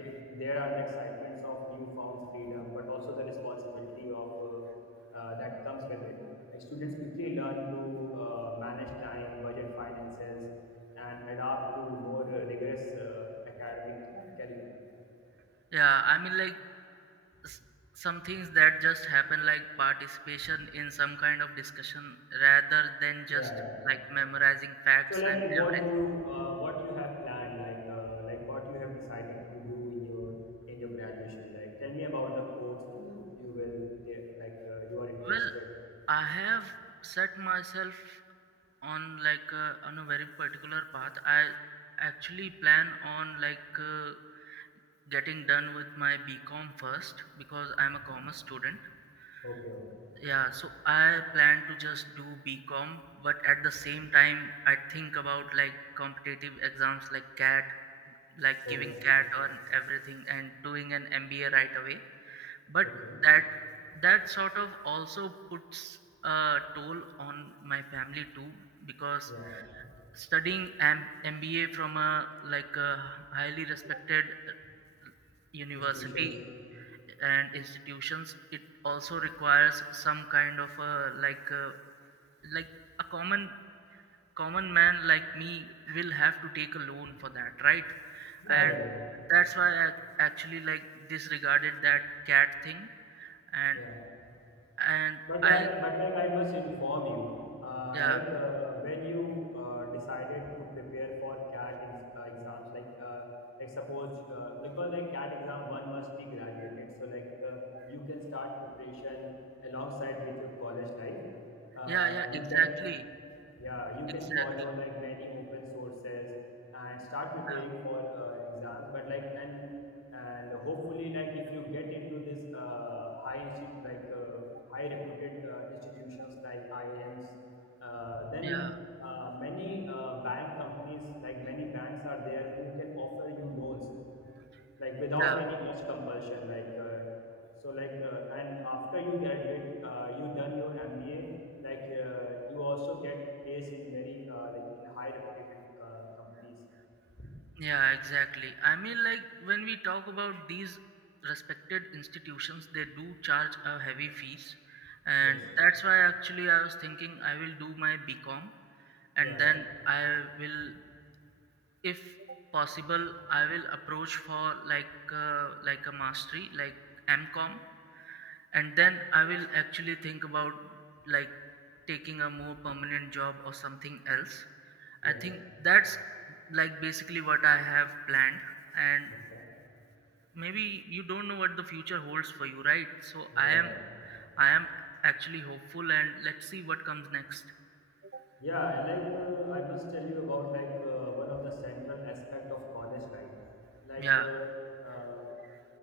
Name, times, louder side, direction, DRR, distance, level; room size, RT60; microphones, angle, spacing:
voice 1, 0.0-4.6 5.1-6.1 6.5-10.4 10.9-14.8 23.3-23.8 25.1-30.3 30.7-35.7 49.4-50.0 58.7-58.8 63.0-63.2 69.3-69.5 75.7-76.3 88.4-89.0 93.7-94.0 95.3-97.3 97.6-103.3 103.6-107.6 107.9-109.3 109.6-111.2 111.7-112.7 113.6-116.3 116.7-119.6 120.1-124.4 124.7-127.3 127.8-128.6 129.0-133.8 134.8-137.1 137.6-141.3 141.6-146.5 147.2-147.3 155.2-155.4 159.2-159.4 175.0-175.2 179.3-179.4 183.3-183.8 188.4-193.3 193.8-194.5 194.8-195.2, left 1 dB, 85° left, 3 dB, 4.9 m, -37 dB
voice 2, 15.7-16.6 17.4-17.6 18.0-23.5 23.9-25.6 35.3-35.5 36.1-36.7 37.0-38.2 38.8-41.5 42.0-44.7 45.1-48.8 49.2-49.5 50.2-57.6 58.4-62.0 62.3-62.9 63.2-63.5 63.9-66.0 66.2-68.6 68.8-69.8 70.1-74.5 75.0-75.1 75.5-76.4 76.8-76.9 77.2-81.8 82.4-82.7 83.1-83.5 84.4-88.8 89.3-90.8 91.1-92.9 93.2-93.8 94.8-95.7 97.9-98.2 111.9-113.0 114.3-114.5 117.5-117.6 128.4-128.7 135.2-135.4 147.6-150.8 151.2-151.4 151.7-158.5 159.2-160.7 161.8-162.1 162.5-166.7 167.1-167.6 167.9-170.6 171.1-171.3 171.9-174.5 174.8-176.0 176.5-179.1 180.3-183.7 184.0-184.7 185.0-187.4 194.0-194.3, right 8 dB, 55° right, 14 dB, 1.0 m, -30 dB
26.5 x 22.0 x 8.1 m, 2.9 s
head